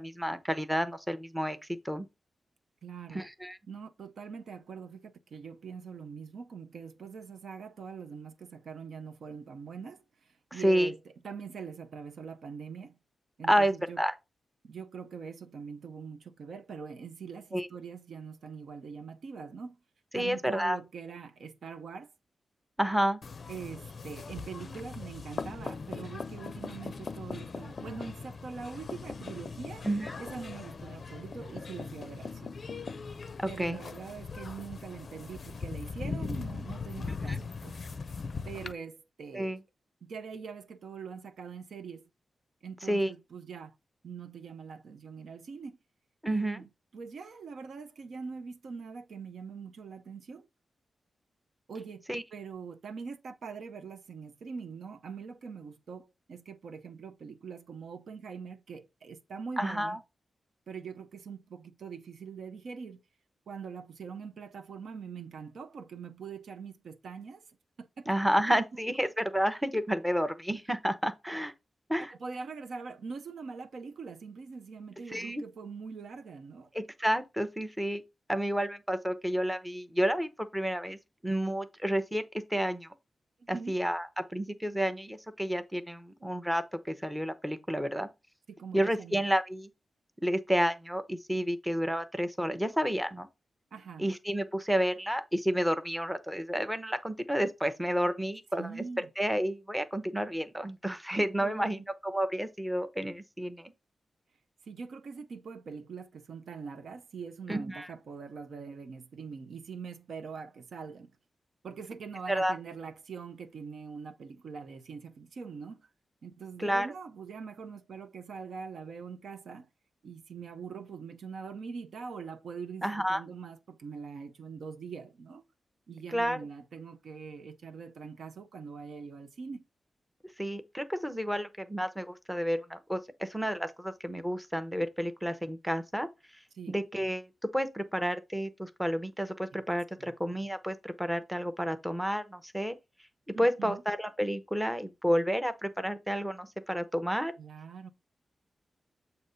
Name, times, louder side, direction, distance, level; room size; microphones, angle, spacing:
voice 1, 0.0-1.6 1.8-2.1 3.1-3.6 10.5-10.9 13.4-14.1 17.5-17.7 20.1-20.8 22.8-23.2 29.8-30.1 33.4-33.8 37.3-37.4 39.3-39.6 42.9-43.1 46.2-46.6 52.1-52.2 59.6-60.0 68.1-71.5 71.9-72.1 75.1-75.4 76.7-78.0 78.3-81.0 81.2-82.9 83.5-88.1 88.7-89.7 90.2-93.3 94.0-98.8 99.2-103.7 107.5-107.9 112.3-112.5 116.6-116.9 122.8-123.2 126.1-126.4 130.4-136.1 136.7-142.7 143.4-147.3, equal, 5° right, 0.7 m, -30 dB
voice 2, 2.8-3.2 3.7-11.0 11.2-13.0 13.4-14.0 14.6-19.8 20.2-22.1 23.5-29.9 30.2-32.5 33.5-37.8 38.4-39.6 40.0-42.1 42.6-43.7 44.0-45.8 46.3-50.5 51.7-60.0 60.7-63.0 63.5-67.4 67.8-68.1 72.0-76.7 83.4-83.8 88.5-89.2 93.7-94.1 98.6-99.1 101.4-101.9 104.7-111.1 111.6-115.9 116.2-119.7 120.0-125.4 125.9-129.6 136.5-136.8 140.0-140.1 143.3-143.8 147.4-147.9, right 5 dB, 75° right, 0.7 m, -43 dB
sound 1, 23.2-38.7, left 4 dB, 40° left, 0.5 m, -40 dB
7.9 x 2.7 x 5.5 m
wide cardioid pair, 170°, 0 cm